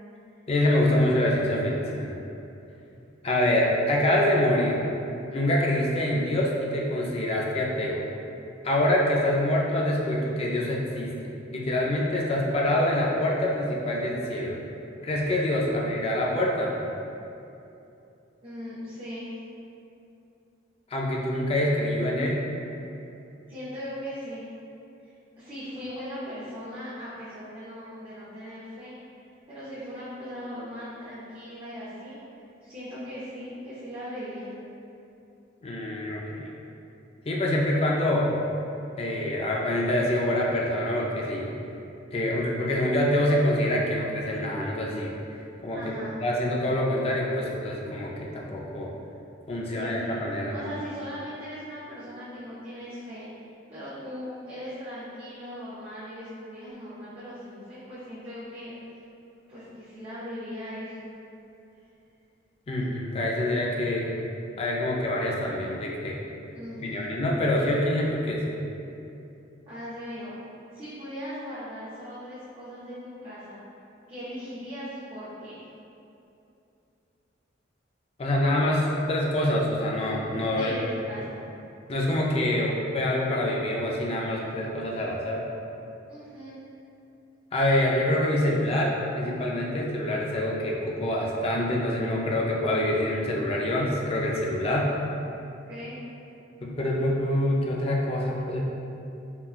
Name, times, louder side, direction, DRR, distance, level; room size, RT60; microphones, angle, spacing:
voice 1, 0.5-2.2 3.2-4.8 5.3-8.0 8.6-11.1 11.5-14.6 15.0-16.8 20.9-22.5 35.6-36.5 37.3-38.3 39.0-41.5 42.1-45.1 45.6-48.9 49.5-50.7 62.7-64.1 64.6-66.2 66.8-68.6 78.2-80.7 81.9-85.4 87.5-94.9 96.6-98.6, left 1 dB, 30° left, -2 dB, 0.3 m, -25 dB
voice 2, 18.4-19.4 23.5-24.5 25.0-25.1 25.4-28.9 29.2-32.2 32.6-34.5 45.7-46.2 49.7-53.3 53.7-58.7 59.5-61.0 66.5-67.1 69.7-70.4 70.7-73.6 74.1-75.7 80.5-81.4 86.1-86.6 95.7-96.0, equal, 30° right, -11 dB, 0.5 m, -39 dB
3.7 x 2.1 x 2.3 m, 2.8 s
head